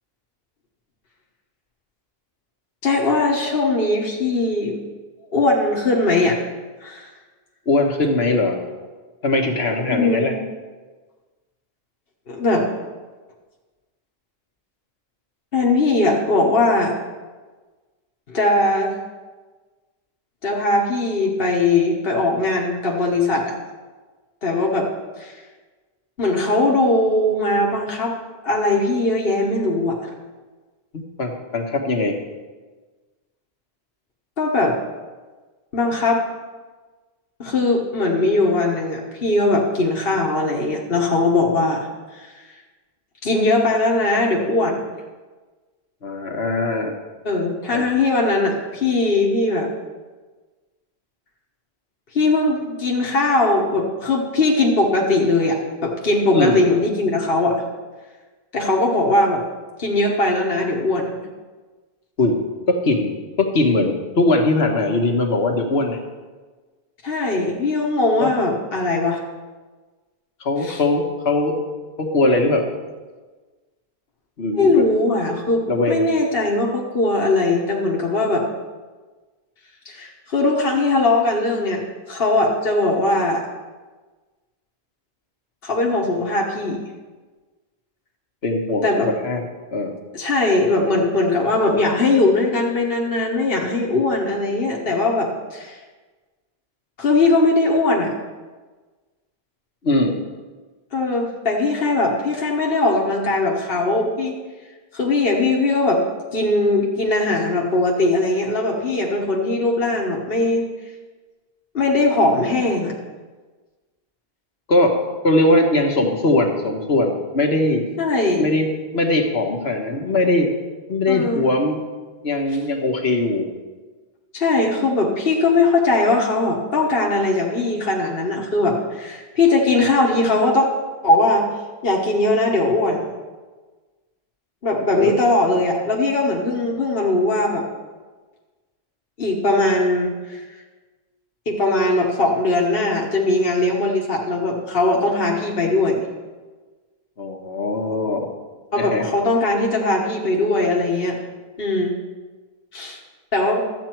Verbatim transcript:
แจ็คว่าช่วงนี้พี่อ้วนขึ้นไหมอ่ะอ้วนขึ้นไหมเหรอทำไมถึงถามคำถามอย่างนั้นล่ะอืมแบบแฟนพี่อ่ะบอกว่าจะจะพาพี่ไปไปออกงานกับบริษัทอ่ะแต่ว่าแบบเหมือนเขาดูมาบังคับอะไรพี่เยอะแยะไม่รู้อ่ะบังบังคับยังไงก็แบบบังคับคือเหมือนมีอยู่วันหนึ่งอ่ะพี่ก็แบบกินข้าวอะไรอย่างเงี้ยแล้วเขาก็บอกว่ากินเยอะไปแล้วนะเดี๋ยวอ้วน อ่าเออทั้งทั้งที่วันนั้นอ่ะพี่พี่แบบพี่เพิ่งกินข้าวแบบคือพี่กินปกติเลยอ่ะแบบกินปกติเหอืมมือนที่กินกับเขาอ่ะแต่เขาก็บอกว่าแบบกินเยอะไปแล้วนะเดี๋ยวอ้วนอุ้ยก็กินก็กินเหมือนทุกวันที่ผ่านมาอยู่ดีมาบอกว่าเดี๋ยวอ้วนนะใช่พี่ก็งงเขาว่าแบบอะไรวะเขาเขาเขาเขากลัวอะไรหรือเปล่าหรือหรือแบบไม่รู้อ่ะคือระแวงไม่แน่ใจว่าเขากลัวอะไรแต่เหมือนกับว่าแบบคือทุกครั้งที่ทะเลาะกันเรื่องเนี้ยเขาอ่ะจะบอกว่าเขาเป็นห่วงสุขภาพพี่เป็นห่วงแต่แบบ สุขภาพเออใช่แบบเหมือนเหมือนกับว่าแบบอยากให้อยู่ด้วยกันไปนานๆไม่อยากให้อ้วนอะไรเงี้ยแต่ว่าแบบคือพี่ก็ไม่ได้อ้วนอ่ะอืมเออแต่พี่แค่แบบพี่แค่ไม่ได้ออกกำลังกายแบบเขาพี่คือพี่อ่ะพี่พี่ก็แบบกินกินอาหารแบบปกติอะไรเงี้ยแล้วแบบพี่อ่ะเป็นคนที่รูปร่างแบบไม่ไม่ได้ผอมแห้งอ่ะก็ก็เรียกว่ายังสมส่วนสมส่วนไม่ได้ใช่ไม่ได้ไม่ได้ผอมขนาดนั้นไม่ได้ไม่เอได้ท้วมอยังยังโอเคอยู่ใช่คือแบบพี่ก็ไม่เข้าใจว่าเขาแบบต้องการอะไรจากพี่ขนาดนั้นอ่ะคือแบบพี่จะกินข้าวทีเขาก็ต้องบอกว่าอยากกินเยอะนะเดี๋ยวอ้วน แบบแบบนี้ตลอดเลยอะแล้วพี่ก็เหมือนเพิ่งเพิ่งมารู้ว่าแบบอีกประมาณอีกประมาณแบบสองเดือนหน้าจะมีงานเลี้ยงบริษัทแล้วแบบเขาอะต้องพาพี่ไปด้วยอ๋อเขาแบบนะฮะ เขาต้องการที่จะพาพี่ไปด้วยอะไรเงี้ยอืมแต่ว่า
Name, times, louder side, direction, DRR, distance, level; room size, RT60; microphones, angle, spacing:
voice 1, 2.8-4.8 5.3-6.4 6.8-7.1 9.9-10.3 12.3-12.7 15.5-16.9 18.3-18.9 20.4-23.5 24.4-24.9 25.2-25.4 26.2-28.1 28.4-30.1 34.4-34.8 35.7-36.2 37.4-42.4 43.2-44.8 47.2-49.7 52.1-57.6 58.5-59.4 59.8-61.1 67.0-69.2 70.6-70.8 74.5-78.4 79.8-81.8 82.1-83.5 85.6-86.8 88.8-89.1 90.1-95.8 97.0-98.1 100.9-104.4 104.9-106.0 106.3-110.7 111.7-112.9 118.0-118.4 121.1-121.4 124.3-130.7 131.0-131.5 131.8-133.1 134.6-137.6 139.2-140.4 141.5-146.1 148.7-151.2 151.6-152.0 152.7-153.0 153.3-153.6, left 2 dB, 65° left, -2 dB, 1.5 m, -20 dB
voice 2, 7.7-8.6 9.2-10.3 30.9-32.2 46.0-46.9 47.7-47.9 56.3-56.7 62.2-62.4 62.7-63.1 63.4-66.0 68.2-68.3 70.4-71.6 72.0-72.7 74.4-74.8 75.7-76.1 88.4-88.8 89.2-89.4 89.7-89.9 99.8-100.1 114.7-115.0 115.2-117.8 118.4-118.7 118.9-120.5 120.9-121.8 122.2-123.5 134.9-135.1 147.2-148.3 148.8-149.1, left 2 dB, 85° left, 3 dB, 1.6 m, -20 dB
13.5 x 8.4 x 4.5 m, 1.3 s
omnidirectional pair, 1.0 m